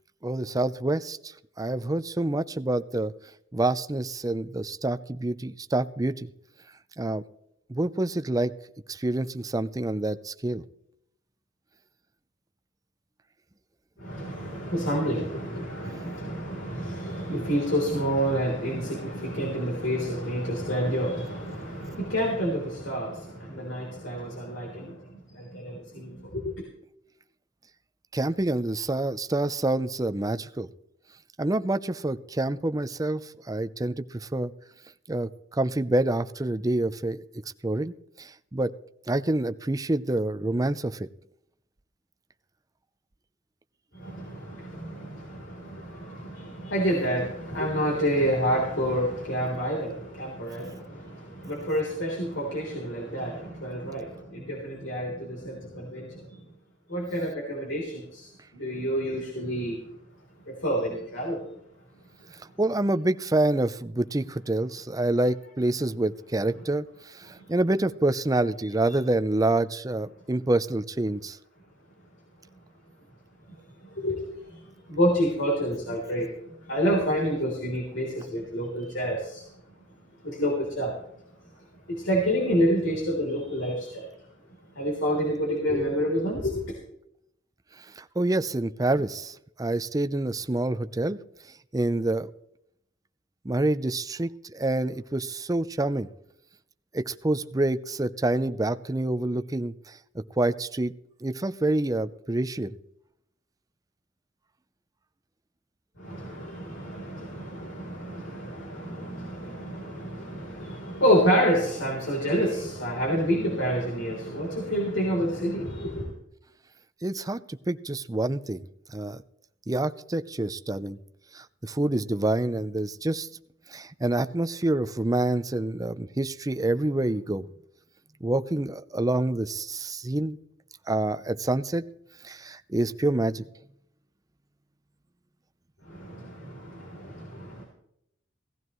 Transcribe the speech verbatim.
Oh, the Southwest. I have heard so much about the vastness and the stark beauty. Stark beauty. Uh, what was it like experiencing something on that scale? It's humbling. You feel so small and insignificant in the face of nature's grandeur. We camped under the stars, and the night sky was unlike anything like I'd ever seen before. Camping under the sa- stars sounds uh, magical. I'm not much of a camper myself. I tend to prefer a comfy bed after a day of uh, exploring, but I can appreciate the romance of it. I get that. I'm not a hardcore camp either, camper either. But for a special occasion like that, it felt right. It definitely added to the sense of adventure. What kind of accommodations do you usually prefer when you travel? Well, I'm a big fan of boutique hotels. I like places with character and a bit of personality rather than large, uh, impersonal chains. Boutique hotels are great. I love finding those unique places with local chairs, with local charm. It's like getting a little taste of the local lifestyle. Have you found any particular memorable ones? Oh, yes, in Paris. I stayed in a small hotel in the Marais district and it was so charming. Exposed breaks, a tiny balcony overlooking a quiet street. It felt very uh, Parisian. Oh, Paris! I'm so jealous. I haven't been to Paris in years. What's your favorite thing about the city? It's hard to pick just one thing. Uh, the architecture is stunning, the food is divine, and there's just an atmosphere of romance and um, history everywhere you go. Walking along the scene uh, at sunset is pure magic.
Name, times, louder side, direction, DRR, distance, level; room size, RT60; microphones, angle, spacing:
voice 1, 0.2-3.1 3.5-6.3 7.0-7.2 7.7-8.5 8.9-10.6 15.8-15.9 28.1-30.7 31.4-34.5 35.1-37.2 37.6-38.7 39.1-41.1 62.6-71.4 87.8-91.2 91.7-92.3 93.4-96.1 96.9-100.9 101.2-102.7 117.0-118.6 118.9-119.2 119.7-121.0 121.3-123.3 123.7-127.5 128.2-130.4 130.9-131.9 132.2-133.4, right 2 dB, 20° right, 11 dB, 0.5 m, -27 dB
voice 2, 14.0-26.5 43.9-56.4 56.9-59.8 60.5-61.4 67.3-67.5 73.5-74.6 74.9-79.5 80.2-81.0 81.9-84.1 84.8-86.7 106.0-116.1 135.8-137.6, equal, 75° left, -2 dB, 3.6 m, -28 dB
17.5 x 15.0 x 3.1 m, 0.76 s
head